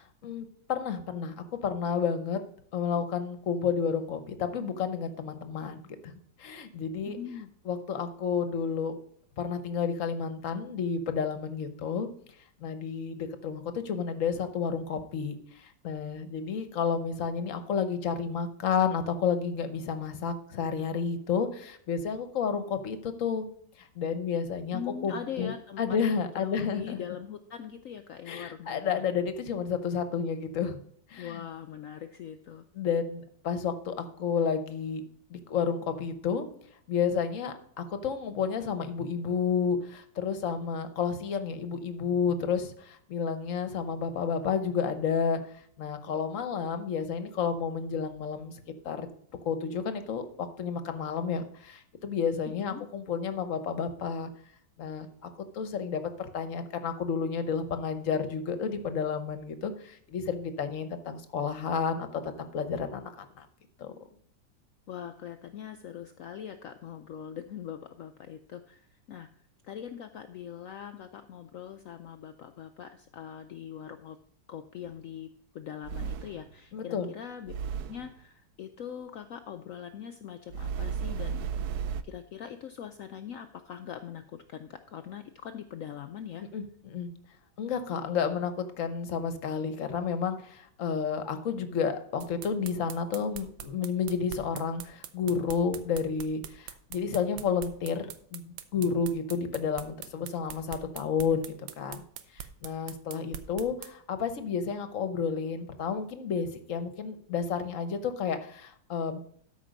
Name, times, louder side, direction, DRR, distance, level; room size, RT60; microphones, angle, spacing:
voice 1, 0.2-2.4 2.7-6.1 6.4-7.2 7.6-8.9 9.4-12.1 12.6-23.4 23.8-27.0 28.3-30.8 31.1-31.4 32.7-35.0 35.3-36.4 36.9-45.4 45.8-48.5 48.8-49.1 49.4-54.3 54.8-55.1 55.5-63.5 63.8-63.9 76.7-77.1 86.5-87.1 87.6-102.0 102.3-109.2, left 6 dB, 55° left, 10 dB, 1.1 m, -31 dB
voice 2, 7.1-7.5 24.7-26.0 26.4-29.0 31.2-32.6 52.5-52.8 64.9-69.3 69.6-74.2 74.5-77.5 77.9-81.5 82.0-86.5, left 9 dB, 70° left, 8 dB, 0.7 m, -42 dB
sound 1, 74.9-75.0 75.8-76.5 77.5-78.1 80.5-82.0, right 7 dB, 70° right, 1.0 m, -34 dB
sound 2, 92.2-103.9, right 10 dB, 90° right, 1.4 m, -42 dB
12.5 x 5.1 x 5.1 m, 0.63 s
omnidirectional pair, 1.9 m